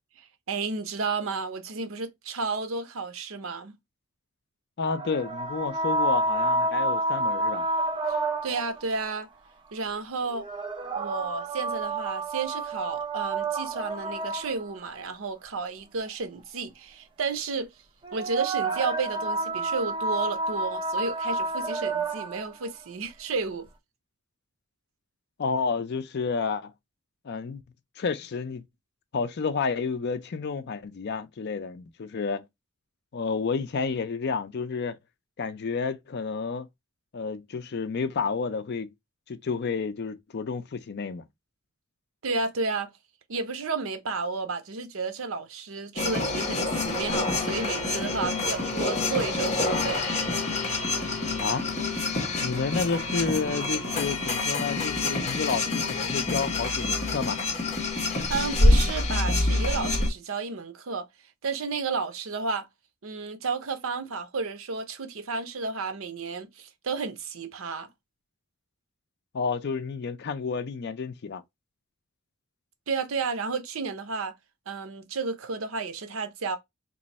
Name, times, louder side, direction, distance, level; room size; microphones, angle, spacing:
voice 1, 0.2-3.7 8.1-9.3 9.7-10.5 11.0-17.7 18.1-23.7 42.2-42.9 43.3-50.1 58.0-61.0 61.4-62.7 63.0-67.9 72.9-74.3 74.7-76.6, right 4 dB, 75° right, 0.7 m, -32 dB
voice 2, 4.8-7.6 25.4-26.7 27.2-27.6 28.0-28.6 29.1-32.4 33.1-35.0 35.4-36.7 37.1-38.9 39.3-41.2 51.4-51.6 52.4-57.4 69.3-71.4, left 5 dB, 55° left, 0.4 m, -30 dB
sound 1, 4.8-8.8 10.3-14.9 18.0-22.5, right 2 dB, 25° right, 0.6 m, -29 dB
sound 2, 46.0-60.1, left 2 dB, 35° left, 0.8 m, -27 dB
sound 3, 46.3-57.3, right 3 dB, 5° right, 1.4 m, -45 dB
3.0 x 2.5 x 4.0 m
head